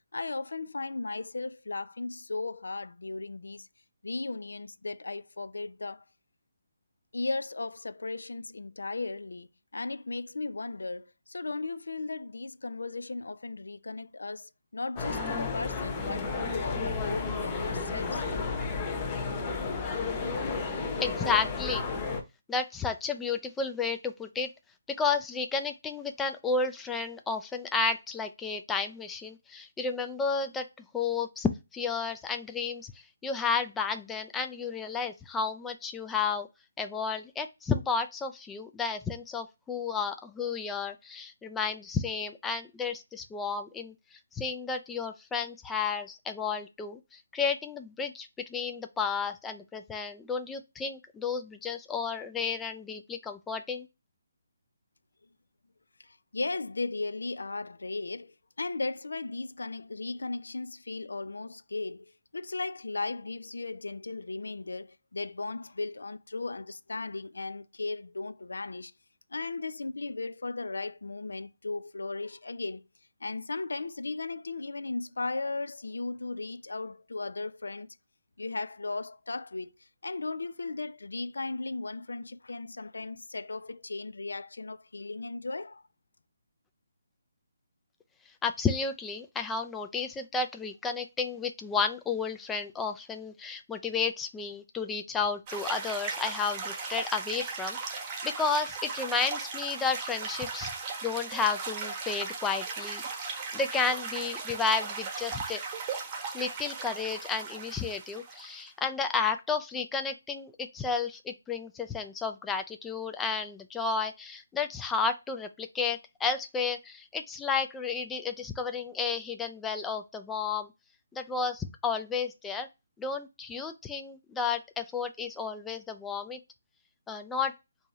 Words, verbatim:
I often find myself laughing so hard during these reunions that I forget the years of separations entirely, and it makes me wonder, so don't you feel that these conversations often reconnect us not just in person but also in our mindsets? Exactly. That's such a beautiful way to put it because reconnecting with an old friend often acts like a time machine. You remember that hopes, fears, and dreams you had back then, and you realize how much you have evolved. Yet some parts of you, the essence of who are who you are, remain the same. And there's this warmth in seeing that your friends has evolved too, creating the bridge between the past and the present. Don't you think those bridges are rare and deeply comforting? Yes, they really are rare, and that's why these connect- reconnections feel almost scared. It's like life gives you a gentle reminder that bonds built on true understanding and care don't vanish, and they simply wait for the right moment to flourish again. And sometimes reconnecting even inspires you to reach out to other friends you have lost touch with. And don't you feel that rekindling one friendship can sometimes set off a chain reaction of healing and joy? Absolutely. I have noticed it that reconnecting with one old friend often motivates me to reach out to others I have drifted away from because it reminds me that friendships don't have to fade quietly. They can be revived with just a little courage and initiative, and the act of reconnecting itself, it brings a sense of gratitude and joy that's hard to replicate elsewhere. It's like re- discovering a hidden well of the warmth that was always there. Don't you think that effort is always the warmth, uh, not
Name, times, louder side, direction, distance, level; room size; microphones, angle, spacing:
voice 1, 0.1-3.7 4.0-6.0 7.1-9.5 9.7-18.5 56.0-68.9 69.3-72.8 73.2-77.9 78.4-79.7 80.0-85.8, left 3 dB, 80° left, 0.4 m, -36 dB
sound 1, 15.0-22.2, left 4 dB, 25° left, 1.0 m, -32 dB
voice 2, 21.0-21.8 22.5-24.5 24.9-30.7 30.9-32.9 33.2-36.5 36.8-43.9 44.3-53.9 88.4-100.7 101.0-103.0 103.5-105.6 106.3-120.7 121.1-122.7 123.0-126.4 127.1-127.5, left 5 dB, 10° left, 0.4 m, -32 dB
sound 2, 95.5-108.7, right 4 dB, 25° right, 1.1 m, -37 dB
3.4 x 2.7 x 3.0 m
figure-of-eight pair, 145°, 0 cm